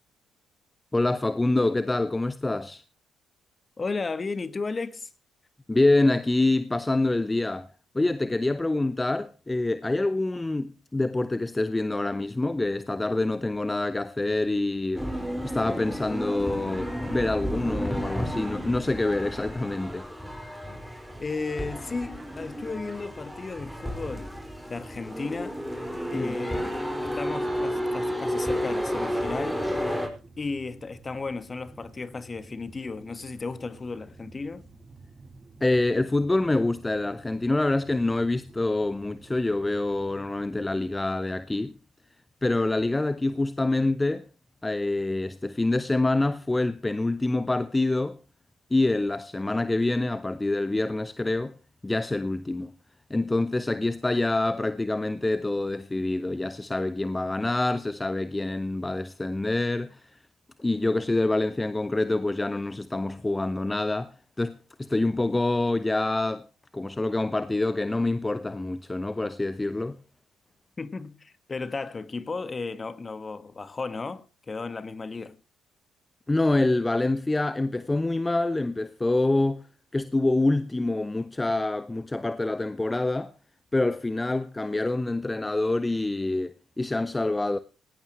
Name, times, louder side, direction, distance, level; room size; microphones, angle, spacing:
voice 1, 0.9-2.8 5.7-7.7 7.9-15.1 15.4-20.1 26.1-26.4 35.6-41.8 42.4-44.3 44.6-48.2 48.7-51.6 51.8-52.7 53.1-60.1 60.6-66.5 66.7-70.0 76.3-79.6 79.9-83.3 83.7-87.6, left 2 dB, 20° left, 1.0 m, -26 dB
voice 2, 3.8-5.1 21.2-24.4 24.7-25.6 26.1-29.6 30.4-34.6 70.8-75.4, left 4 dB, 35° left, 1.6 m, -34 dB
sound 1, 14.9-30.1, equal, ahead, 5.5 m, -32 dB
sound 2, 22.3-41.0, right 3 dB, 25° right, 6.3 m, -52 dB
18.0 x 17.5 x 3.2 m
hypercardioid pair, 50°, 0 cm